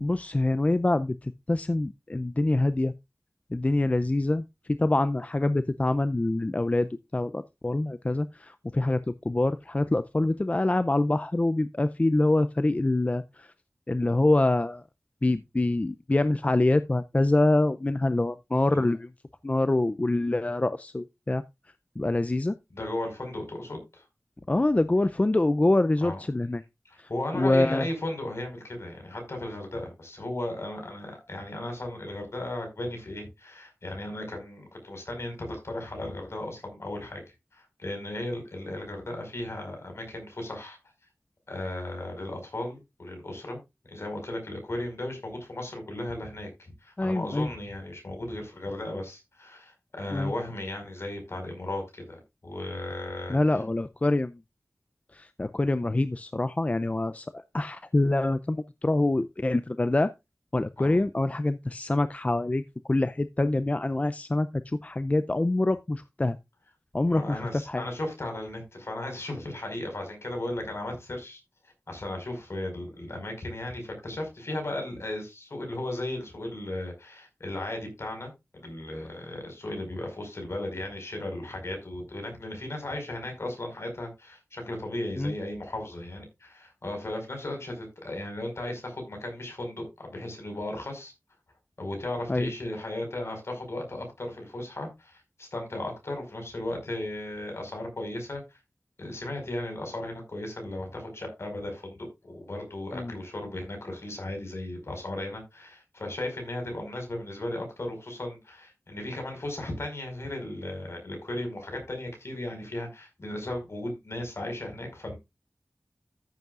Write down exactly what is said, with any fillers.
بص، هي نويبع بتتسم الدنيا هادية، الدنيا لذيذة. في طبعا حاجات بتتعمل للأولاد وبتاع والأطفال هكذا، وفي حاجات للكبار. في حاجات الأطفال بتبقى ألعاب على البحر، وبيبقى في اللي هو فريق ال- اللي هو بي بي بيعمل فعاليات وهكذا، منها اللي هو النار اللي بينفخ نار والرقص وبتاع، بتبقى لذيذة. ده جوه الفندق تقصد؟ اه، ده جوه الفندق وجوه اه. الريزورتس اللي هناك. هو انا رايي ان اي فندق هيعمل كده يعني، حتى في الغردقه. بس هو انا انا يعني انا اصلا الغردقه عجباني في ايه؟ يعني انا كان كنت مستني ان انت تقترح على الغردقه اصلا اول حاجه، لان هي ال- ال- الغردقه فيها اماكن فسح آه للاطفال وللاسره. زي ما قلت لك الاكواريوم ده مش موجود في مصر كلها الا هناك، على ما ايوه، ايوه، اظن يعني مش موجود غير في الغردقه بس. آه ايوه. وهمي يعني زي بتاع الامارات كده و لا، لا، هو الاكواريوم الاكواريوم رهيب الصراحه. يعني هو ص- احلى مكان ممكن تروحه يعني في الغردقه هو اه. الاكواريوم. اول حاجه، انت السمك حواليك في كل حته، جميع انواع السمك، هتشوف حاجات عمرك ما شفتها، عمرك ما ما انا شفتها في س- انا حياتك. شفت على النت، فانا عايز اشوف في الحقيقه، فعشان كده بقول لك انا عملت سيرش عشان اشوف ال- الاماكن يعني. فاكتشفت فيها بقى ال- السوق اللي هو زي السوق ال- العادي بتاعنا، ال- السوق اللي بيبقى في وسط البلد يعني، شراء الحاجات وهناك، لان في ناس عايشه هناك اصلا حياتها بشكل طبيعي مم. زي اي محافظه يعني. اه، ففي نفس الوقت مش هتت... يعني لو انت عايز تاخد مكان مش فندق بحيث انه يبقى ارخص وتعرف ايوه، تعيش الحياة، تعرف تاخد وقت أكتر في الفسحة، تستمتع أكتر، وفي نفس الوقت آه، أسعار كويسة. سمعت يعني الأسعار هناك كويسة لو هتاخد شقة بدل فندق، وبرضو مم. أكل وشرب هناك رخيص عادي زي الأسعار هنا. فشايف إن هي هتبقى مناسبة بالنسبة لي أكتر، وخصوصا إن في كمان فسح تانية غير ال- الأكواريوم وحاجات تانية كتير يعني فيها، بسبب وجود ناس عايشة هناك.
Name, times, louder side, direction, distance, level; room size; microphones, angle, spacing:
voice 1, 0.0-2.9 3.5-13.5 13.9-14.8 15.2-19.1 19.4-21.4 22.0-22.5 24.5-26.6 27.0-27.9 47.0-47.5 50.1-50.3 53.3-54.4 55.1-60.1 60.5-62.6 62.9-66.4 66.9-67.8 85.2-85.3 92.3-92.5 102.9-103.1, left 2 dB, 30° left, 0.4 m, -25 dB
voice 2, 22.7-24.0 26.0-26.2 26.8-37.2 37.5-40.8 41.5-43.6 43.9-53.6 60.8-61.0 67.1-71.4 71.9-91.1 91.8-98.6 99.0-115.1, left 1 dB, 65° left, 5.1 m, -36 dB
14.0 x 8.1 x 2.4 m
wide cardioid pair, 75°, 5 cm